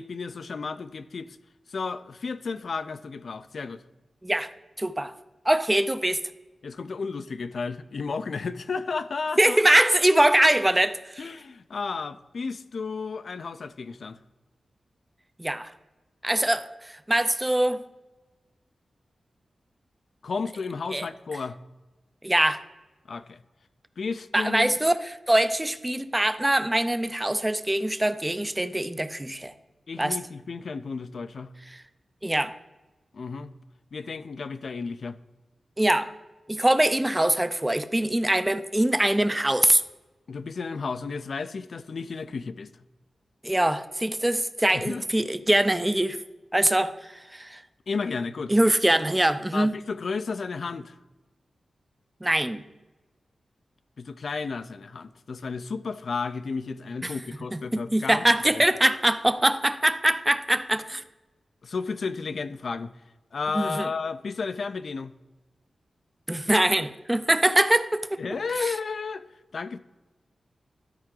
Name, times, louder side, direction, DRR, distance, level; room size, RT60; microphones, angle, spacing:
voice 1, 0.0-1.4 1.7-3.8 6.6-9.6 11.2-14.2 20.2-21.6 23.1-23.4 24.0-24.7 29.9-31.5 33.1-33.5 33.9-35.2 40.3-42.7 44.7-45.0 47.9-48.5 49.5-51.0 54.0-58.2 58.5-58.6 61.6-62.9 63.3-65.1 68.2-69.2 69.5-69.8, left 4 dB, 60° left, 13 dB, 0.4 m, -33 dB
voice 2, 4.8-5.1 5.5-6.2 9.4-11.2 15.4-15.7 16.2-17.8 20.9-21.1 22.2-22.6 24.3-25.0 25.3-29.5 30.0-30.2 32.2-32.5 35.8-36.1 36.5-39.8 43.4-46.2 46.5-46.9 47.3-47.6 48.5-49.7 52.2-52.6 57.0-57.1 57.5-61.0 63.5-63.9 66.3-68.0 68.6-68.7, right 1 dB, 10° right, 12 dB, 0.4 m, -23 dB
13.0 x 4.7 x 3.8 m, 1.1 s
wide cardioid pair, 150°, 0 cm